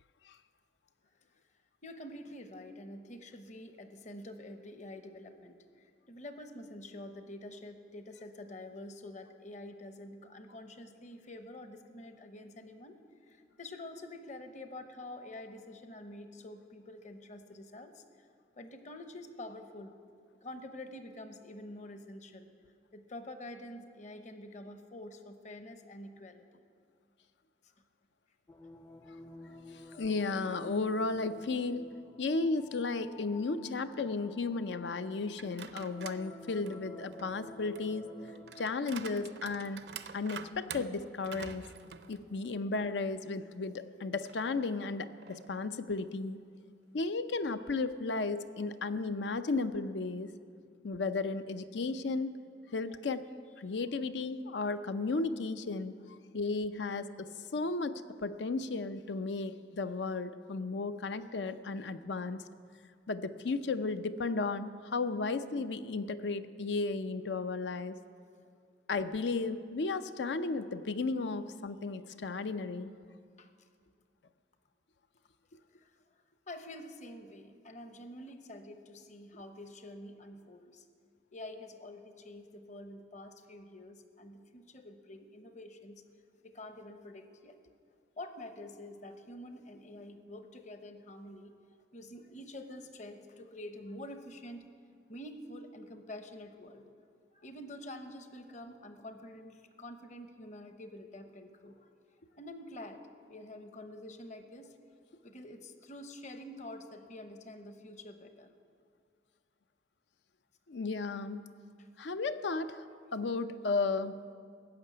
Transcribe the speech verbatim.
You're completely right, and ethics should be at the center of every A I development. Developers must ensure the data, set, data sets are diverse so that A I doesn't unconsciously favor or discriminate against anyone. There should also be clarity about how A I decisions are made so people can trust the results. When technology is powerful, accountability becomes even more essential. With proper guidance, A I can become a force for fairness and equality. Yeah, overall, I feel A I is like a new chapter in human evaluation, a one filled with uh, possibilities, challenges, and unexpected discoveries. If we embrace with, with understanding and responsibility, A I can uplift lives in unimaginable ways, whether in education, healthcare, creativity, or communication. A I has so much potential to make the world more connected and advanced, but the future will depend on how wisely we integrate A I into our lives. I believe we are standing at the beginning of something extraordinary. I feel the same way, and I'm genuinely excited to see how this journey unfolds. A I has already changed the world in the past few years, and the future will bring innovations we can't even predict yet. What matters is that human and A I work together in harmony, using each other's strengths to create a more efficient, meaningful, and compassionate world. Even though challenges will come, I'm confident, confident humanity will adapt and grow. And I'm glad we are having conversation like this because it's through sharing thoughts that we understand the future better. Yeah. Have you thought about uh,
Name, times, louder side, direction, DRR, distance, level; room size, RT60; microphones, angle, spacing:
voice 1, 1.8-13.0 13.3-18.3 18.6-19.9 20.4-22.5 22.9-26.6 73.4-73.5 75.8-75.9 76.5-80.8 81.3-86.0 86.4-87.6 88.2-91.5 91.9-94.7 95.1-96.9 97.3-101.9 102.3-103.0 103.3-104.7 105.2-108.5 111.8-111.9, left 1 dB, 40° left, 8 dB, 0.9 m, -47 dB
sound 1, 28.5-38.6, left 2 dB, 20° left, 0.5 m, -52 dB
voice 2, 29.9-31.9 32.2-38.1 38.6-39.8 40.1-41.7 42.1-46.4 46.9-50.3 50.8-52.4 52.7-53.2 53.6-62.4 63.1-68.0 68.9-72.9 110.7-111.5 112.0-112.8 113.1-114.2, left 3 dB, 80° left, 11 dB, 0.6 m, -34 dB
sound 2, 35.4-36.3 36.7-42.8 43.1-43.2 44.2-45.7, right 7 dB, 65° right, 0.6 m, -48 dB
15.5 x 6.8 x 9.4 m, 2.3 s
head